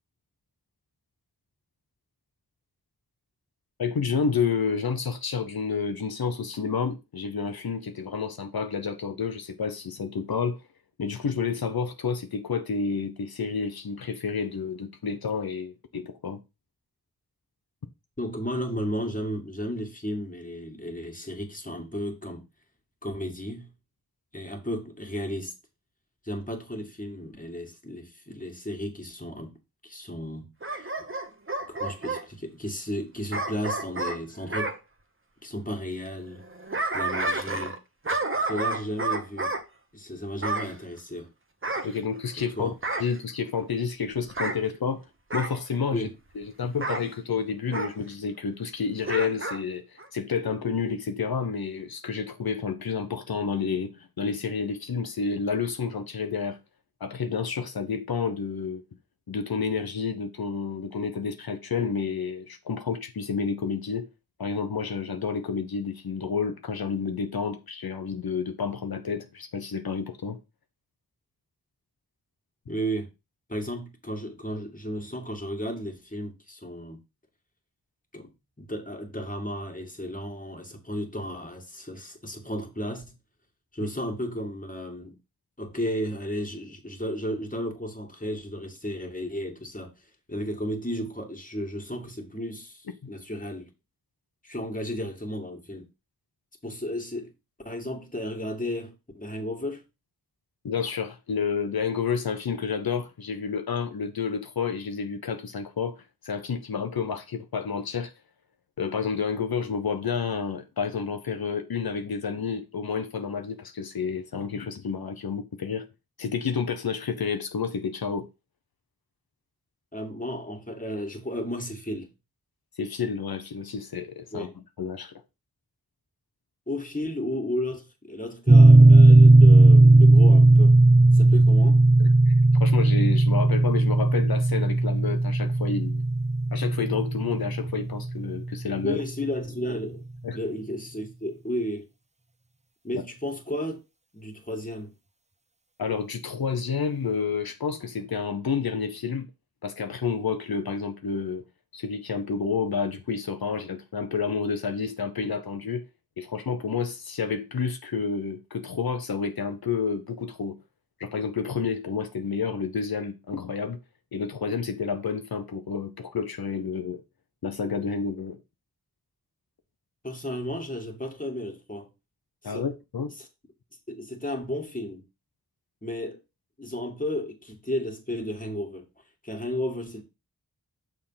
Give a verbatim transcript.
Bah, écoute, je viens de, je viens de sortir d'une d'une séance au cinéma. J'ai vu un film qui était vraiment sympa, Gladiator deux. Je sais pas si ça te parle. Mais du coup, je voulais savoir, toi, c'était quoi tes, tes séries et films préférés de, de tous les temps et, et pourquoi? Donc moi normalement j'aime j'aime les films et les, et les séries qui sont un peu comme comédie et un peu réalistes. J'aime pas trop les films et les, les, les séries qui sont un- qui sont comment je peux expliquer qui se qui se placent dans des endroits qui sont pas réels, de la magie. Cela j'ai jamais vu. Ça ça m'a jamais intéressé. Ok, donc tout ce qui Et est toi? fantasy, tout ce qui est fantasy, c'est quelque chose qui t'intéresse pas. Moi, forcément, j'étais Oui. j'étais un peu pareil que toi au début, donc je me disais que tout ce qui est irréel, c'est c'est peut-être un peu nul, et cetera. Mais ce que j'ai trouvé, enfin, le plus important dans les dans les séries et les films, c'est la leçon que j'en tirais derrière. Après, bien sûr, ça dépend de de ton énergie, de ton de ton état d'esprit actuel, mais je comprends que tu puisses aimer les comédies. Par exemple, moi, j'a- j'adore les comédies, des films drôles, quand j'ai envie de me détendre, que j'ai envie de de pas me prendre la tête. Je sais pas si c'est pareil pour toi. Oui, oui. Par exemple, quand je, quand je, je me sens, quand je regarde les films qui sont comme dra- drama et c'est lent et ça prend du temps à, se à se prendre place, je me sens un peu comme, euh, ok, allez, je, je, je dois, je, je dois me concentrer, je dois rester réveillé et tout ça. Mais avec la comédie, je crois, je, je sens que c'est plus naturel. Je suis engagé directement dans le film. C'est pour ça, c'est, par exemple, tu as regardé The Hangover? Bien sûr, le The Hangover, c'est un film que j'adore. J'ai vu le un, le deux, le trois et je les ai vus quatre ou cinq fois. C'est un film qui m'a un peu marqué, pour pas te mentir. Euh, par exemple, The Hangover, je me vois bien, par exemple, en faire euh, une avec des amis au moins une fois dans ma vie parce que c'est c'est vraiment quelque chose qui m'a qui m'a beaucoup fait rire. C'était qui ton personnage préféré? Parce que moi, c'était Ciao. Euh, moi, en fait, euh, je crois, euh, moi, c'est Phil. C'est Phil, ouais, Phil aussi, c'est c'est un Oui. personnage. Au fil ou, ou l'autre l'autre gars, euh, de, de gros un peu. Ça s'appelle comment? Franchement, j'ai, je me rappelle pas, mais je me rappelle de la scène avec la meute. À chaque fois, il, à chaque fois, il drogue tout le monde et à chaque fois, il pense que, que c'est la meute. Oui, celui-là, celui-là. le- le- il- c'est- c'est- oui, oui. Mais tu penses quoi du troisième? Alors, du troisième, euh, je pense que c'était un bon dernier film, parce qu'après, on voit que, le, par exemple, le- celui qui est un peu gros, bah, du coup, il se range, il a trouvé un peu l'amour de sa vie, c'était un peu inattendu. Et franchement, pour moi, s'il y avait plus que, que trois, ça aurait été un peu, euh, beaucoup trop. Genre, par exemple, le premier, pour moi, c'était le meilleur, le deuxième, incroyable, et le troisième, c'était la bonne fin pour, euh, pour clôturer le, la saga de Hangover. Personnellement, j'ai j'ai pas trop aimé le trois. Ah Ça- ouais? Hein. c'est- C'était un bon film, mais ils ont un peu quitté l'aspect de Hangover. Car Hangover, c'est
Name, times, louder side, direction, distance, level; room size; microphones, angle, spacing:
voice 1, 3.8-10.6 11.0-16.4 41.8-42.7 43.0-45.0 45.3-46.1 46.3-56.6 57.0-58.8 59.3-64.1 64.4-70.4 100.6-108.1 108.8-115.9 116.2-118.3 122.8-124.5 124.8-125.1 132.0-132.3 132.6-136.0 136.5-139.0 140.2-140.4 142.9-143.0 145.8-149.3 149.6-151.4 151.7-155.8 156.2-160.6 161.0-163.8 164.1-167.0 167.4-168.4 172.4-173.1, left 5 dB, 85° left, 0.7 m, -30 dB
voice 2, 18.2-22.4 23.0-23.7 24.3-25.5 26.2-29.6 29.8-30.9 31.7-34.7 35.4-36.4 36.9-37.8 38.4-39.5 39.9-41.3 42.6-42.7 45.9-46.1 72.7-73.1 73.5-77.0 78.1-78.3 78.6-83.2 83.7-85.2 85.6-89.9 90.3-93.7 94.4-95.8 96.6-97.3 97.6-99.8 119.9-122.1 124.3-124.6 126.7-130.8 131.1-131.8 138.8-140.0 140.3-141.9 142.8-143.8 144.1-144.9 170.0-171.9 172.4-172.7 173.2-173.3 173.9-175.0 175.8-176.2 176.6-178.9 179.2-180.0, equal, 20° left, 1.9 m, -33 dB
Bark / Growling, 30.6-32.2 33.3-34.8 36.4-37.8 38.1-39.6 40.4-40.7 41.6-42.4 42.8-43.2 44.3-44.6 45.3-45.6 46.8-47.1 47.7-47.9 49.0-49.6 50.0-50.1, right 2 dB, 35° right, 1.1 m, -30 dB
G thick strs, 128.5-138.6, right 2 dB, 20° right, 0.6 m, -16 dB
6.7 x 3.7 x 5.6 m
wide cardioid pair, 55°, 36 cm